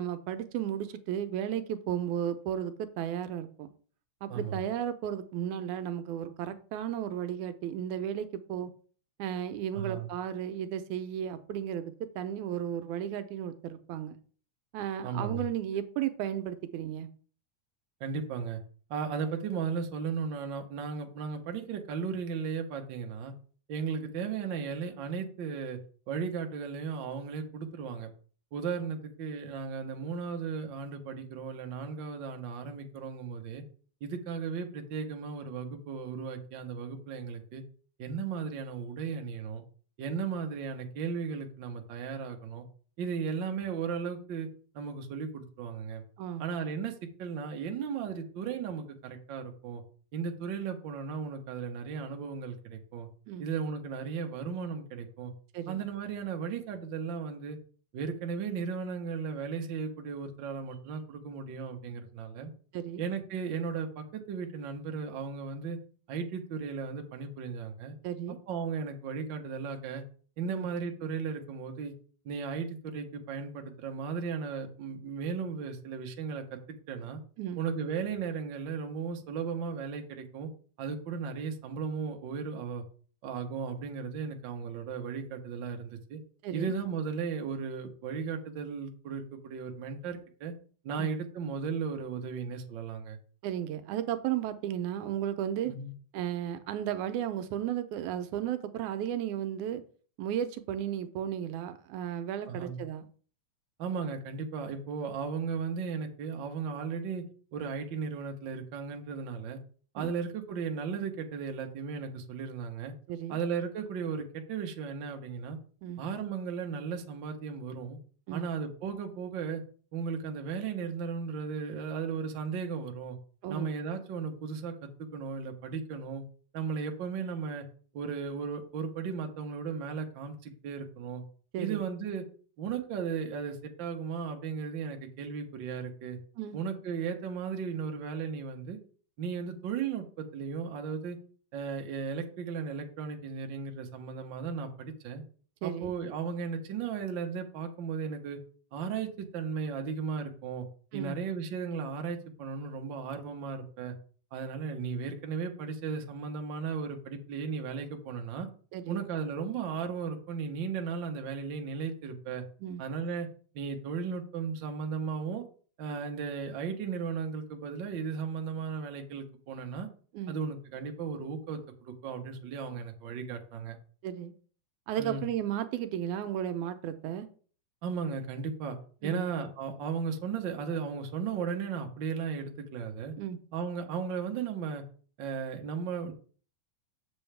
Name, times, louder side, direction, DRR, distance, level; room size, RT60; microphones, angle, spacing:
voice 1, 0.0-3.7 4.2-8.7 9.2-14.2 14.7-17.1 46.2-46.5 53.3-53.5 55.5-55.8 62.7-63.0 68.0-68.4 70.5-70.7 77.4-77.6 86.4-86.7 91.0-91.1 93.4-95.7 96.1-99.8 100.2-103.0 110.0-110.1 113.1-113.4 115.8-116.0 118.3-118.5 123.4-123.7 131.5-131.8 136.4-136.6 145.6-145.9 150.9-151.2 158.7-159.0 162.6-162.8 170.1-170.4 174.0-174.3 174.9-177.3 179.0-179.3 183.2-183.4, right 10 dB, 90° right, 11 dB, 2.1 m, -34 dB
voice 2, 9.7-10.1 15.0-15.5 18.0-18.6 18.9-23.3 23.7-25.8 26.1-28.1 28.5-33.6 34.0-37.6 38.0-39.6 40.0-42.7 43.0-44.5 44.7-46.0 46.4-46.9 47.2-49.8 50.1-53.1 53.4-55.3 55.7-57.6 57.9-62.5 63.0-65.8 66.1-67.9 68.5-70.0 70.4-71.9 72.2-76.6 76.9-77.2 77.6-80.5 80.8-82.8 83.2-86.2 86.5-90.5 90.8-93.2 95.6-95.9 102.5-102.8 103.8-107.2 107.5-109.6 109.9-112.9 113.3-115.6 116.0-118.0 118.3-119.6 119.9-123.2 123.5-126.2 126.5-127.6 127.9-131.2 131.6-132.2 132.6-136.2 136.5-138.8 139.2-141.2 141.5-145.2 145.6-148.4 148.7-150.7 150.9-153.9 154.3-158.5 158.9-162.4 162.8-163.3 163.5-165.4 165.8-169.9 170.3-173.8 175.0-175.2 177.8-178.8 179.0-183.1 183.5-184.8 185.2-186.1, right 6 dB, 60° right, 4 dB, 1.3 m, -35 dB
7.5 x 7.0 x 3.4 m, 0.43 s
omnidirectional pair, 3.5 m